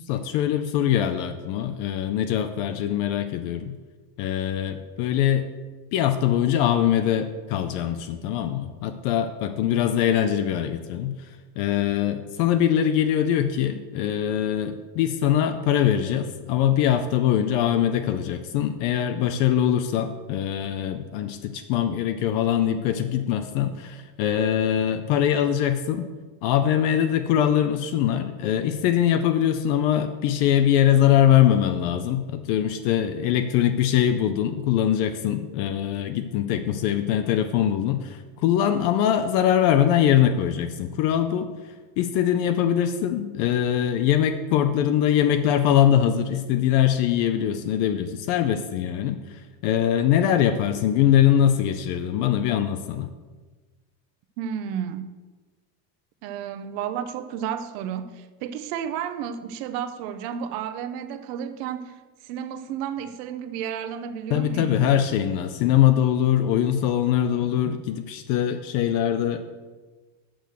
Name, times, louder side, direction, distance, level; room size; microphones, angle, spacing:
voice 1, 0.0-3.7 4.2-5.4 5.9-11.1 11.6-26.1 26.4-41.5 42.0-53.1 64.3-69.4, left 10 dB, 60° left, 0.6 m, -22 dB
voice 2, 54.4-55.1 56.2-64.8, right 8 dB, 80° right, 0.8 m, -32 dB
6.8 x 6.3 x 6.4 m
cardioid pair, 170°, 48 cm